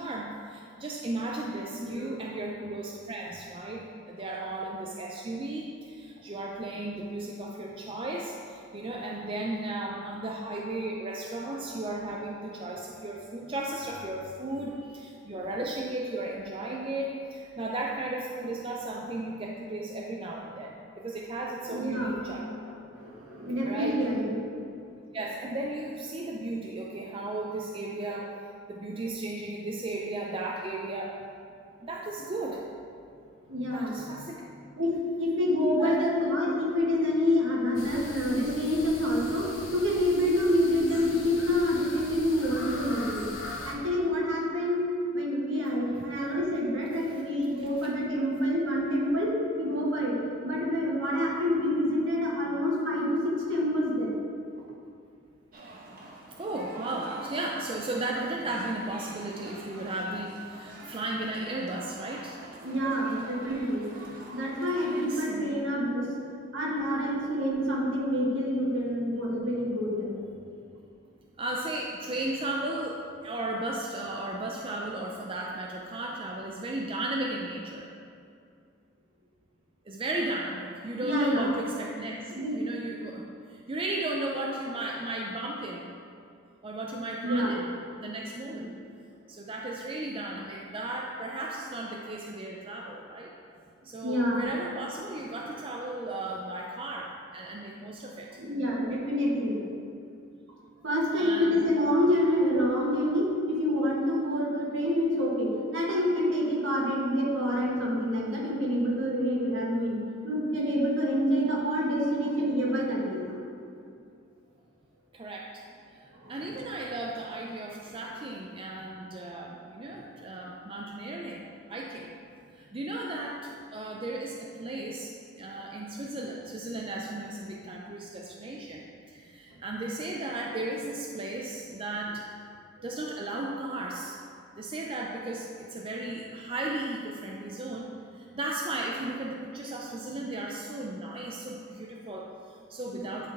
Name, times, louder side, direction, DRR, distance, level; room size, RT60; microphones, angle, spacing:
voice 1, 0.0-22.5 23.6-24.0 25.1-28.3 28.7-31.2 31.8-32.6 33.7-34.4 35.8-36.0 47.0-47.2 47.6-47.9 56.4-62.4 62.7-63.0 65.1-65.5 71.4-77.9 79.8-85.9 86.6-88.7 89.3-93.3 93.8-98.4 101.1-101.6 115.1-115.6 115.9-122.1 122.5-132.2 132.8-134.2 134.6-143.3, right 2 dB, 25° right, -1 dB, 0.4 m, -35 dB
voice 2, 1.7-2.2 21.7-22.2 22.9-24.7 33.5-33.9 34.8-43.2 43.6-44.8 45.1-50.2 50.4-54.1 62.6-63.9 64.3-66.1 66.5-70.1 81.0-81.5 82.3-82.5 87.2-87.6 88.5-88.6 94.0-94.4 98.4-99.6 100.8-110.0 110.2-113.3 116.1-116.3, equal, 75° right, -4 dB, 1.6 m, -27 dB
sound 1, 37.7-43.7, left 2 dB, 80° left, 1.0 m, -40 dB
sound 2, 55.5-65.2, right 1 dB, 45° right, 1.0 m, -46 dB
10.5 x 3.9 x 3.5 m, 2.4 s
head